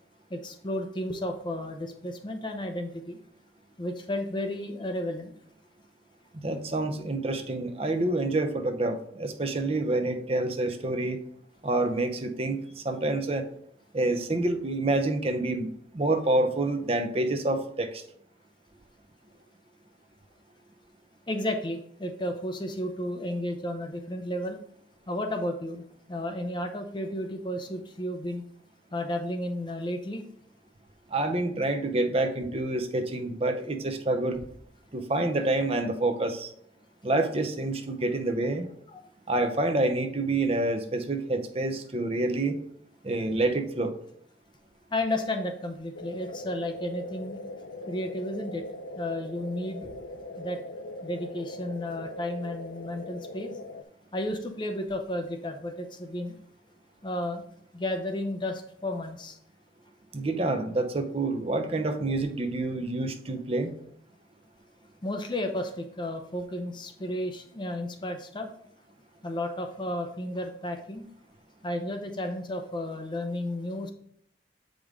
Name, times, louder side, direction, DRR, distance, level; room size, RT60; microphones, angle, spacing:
voice 1, 0.3-3.2 3.8-5.3 21.3-24.6 25.1-28.4 28.9-30.2 38.9-39.0 44.9-47.4 47.9-48.6 49.0-50.0 50.4-50.6 51.0-53.5 54.1-56.3 57.0-57.4 57.7-59.4 65.0-68.5 69.2-71.1 71.6-73.9, left 1 dB, 25° left, 5 dB, 0.7 m, -33 dB
voice 2, 6.3-11.2 11.6-13.5 13.9-18.0 31.1-34.4 34.9-36.5 37.0-38.7 39.3-42.6 43.0-43.9 60.1-63.7, right 2 dB, 35° right, 7 dB, 0.7 m, -27 dB
sound 1, 45.9-53.8, left 2 dB, 75° left, 0.5 m, -41 dB
7.7 x 5.1 x 3.6 m, 0.68 s
head